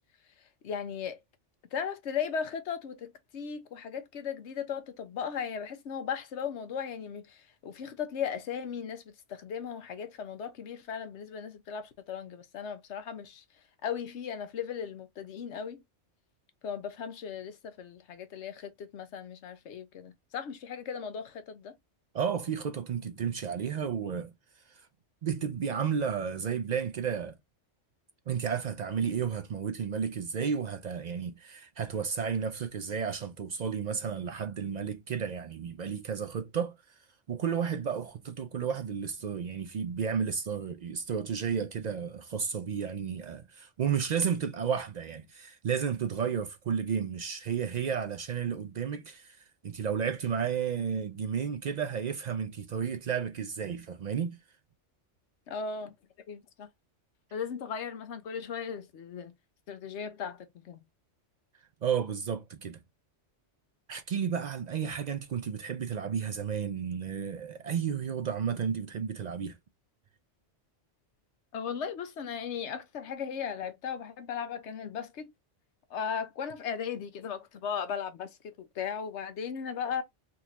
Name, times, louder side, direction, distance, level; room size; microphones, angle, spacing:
voice 1, 0.6-1.2 1.7-13.4 13.8-15.8 16.6-21.7 55.5-55.9 56.3-56.7 57.3-59.3 59.7-60.8 71.5-75.3 75.9-80.0, left 7 dB, 70° left, 1.0 m, -37 dB
voice 2, 22.1-24.3 24.7-24.8 25.2-27.3 28.3-37.0 37.3-54.4 61.8-62.8 63.9-69.6, right 7 dB, 65° right, 0.4 m, -32 dB
3.7 x 2.5 x 2.9 m
omnidirectional pair, 1.2 m